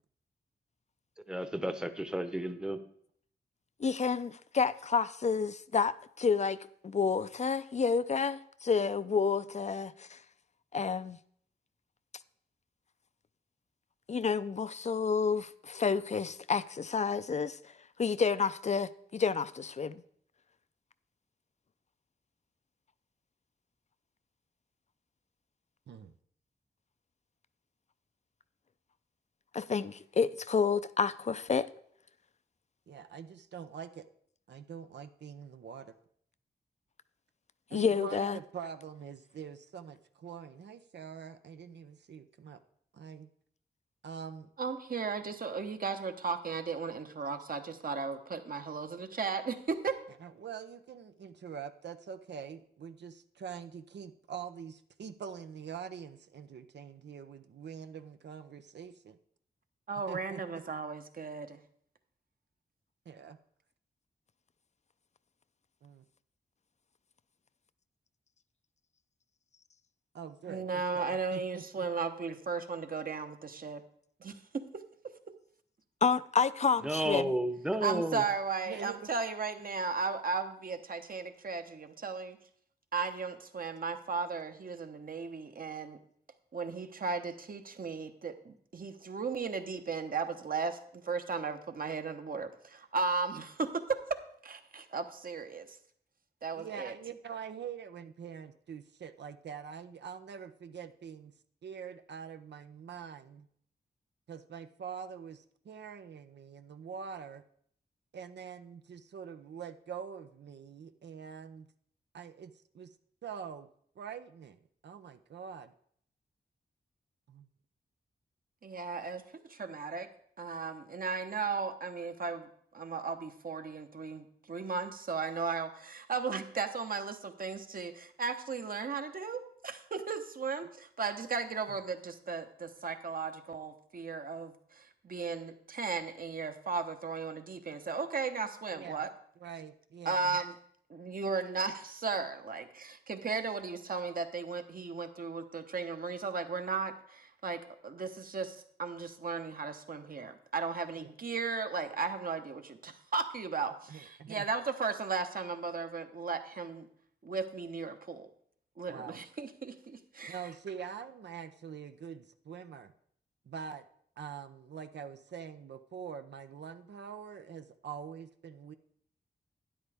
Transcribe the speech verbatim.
Yeah, that's the best exercise you can do. You can get classes that do like water yoga, to water, um, you know, muscle focused exercises where you don't have to, you don't have to swim. Hmm. I think it's called Aquafit. Yeah, I just don't like it. I don't like being in the water. Yoga. Part of the problem is there's so much chlorine. Hi, Sarah. I didn't even see you come up. I, um, I'm here. I just, you guys were talking. I didn't want to interrupt, so I just thought I would put my hellos in the chat. Well, you can interrupt. That's okay. We're just trying to keep all these people in the audience entertained here with random conversation. Oh, random is always good. Yeah. Mm. Oh, good. No, I don't even swim. I'll be the first one to go down with the ship. Oh, I can't no, swim. No, I'm sorry, White. I'm telling you right now, I, I would be a Titanic tragedy. I'm telling you, I don't swim. My father, he was in the Navy, and when he tried to teach me, that he threw me in the deep end. That was the last, first time I ever put my head under water. Um, I'm serious. That was yeah, it. You know, I hate it when parents do shit like that. I, I'll never forget being scared out of my mind because my father was carrying me in the water and then just sort of let go of me. And I, it was so frightening. Oh, my God. Yeah, it was pretty traumatic. Um, and I know, I mean, if I, I'm a, I'll be forty in three three months, so I know I, I'm like, that's on my list of things to actually learn how to do, swim. But I just got to get over the just the the psychological fear of being ten and your father throwing you on the deep end and say, okay, now swim. Yeah, what? Right. Yeah. Um, you are not, sir. Like compared to what he was telling me that they went, he went through with the training of Marines. I was like, we're not. Like, this is just, I'm just learning how to swim here. I don't have any gear. Like, I have no idea what you're talking about. Yeah, that was the first and last time my mother ever let him with me near a pool, literally. Wow. No, see, I'm actually a good swimmer. But, um, like I was saying before, my lung power has always been weak.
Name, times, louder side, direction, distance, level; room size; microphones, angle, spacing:
voice 1, 1.3-2.8 76.8-78.2, right 1 dB, 5° right, 0.8 m, -32 dB
voice 2, 3.8-6.6 6.8-10.2 10.7-11.2 14.1-17.6 18.0-20.0 29.5-31.7 37.7-38.4 76.0-77.3, left 5 dB, 40° left, 0.5 m, -30 dB
voice 3, 32.9-34.1 34.5-35.9 37.7-42.6 42.9-43.3 44.0-44.5 50.2-59.2 60.1-60.6 63.1-63.4 65.8-66.0 70.1-71.8 78.7-79.1 96.6-101.3 101.6-103.5 104.3-107.4 108.1-111.7 112.1-112.9 113.2-113.7 114.0-114.6 114.8-115.7 117.3-117.5 131.7-131.8 138.7-139.1 139.4-140.4 151.0-151.1 153.9-154.5 158.9-159.2 160.3-162.9 163.5-163.8 164.2-168.7, right 7 dB, 85° right, 0.6 m, -44 dB
voice 4, 44.6-50.0 59.9-61.6 70.5-73.8 74.2-75.3 77.8-82.4 82.9-86.0 86.5-95.7 96.4-96.9 118.6-120.1 120.4-122.5 122.7-139.1 140.0-140.5 140.9-156.9 157.2-158.3 158.8-160.4, right 4 dB, 55° right, 1.1 m, -36 dB
12.5 x 9.9 x 3.5 m
wide cardioid pair, 75°, 17 cm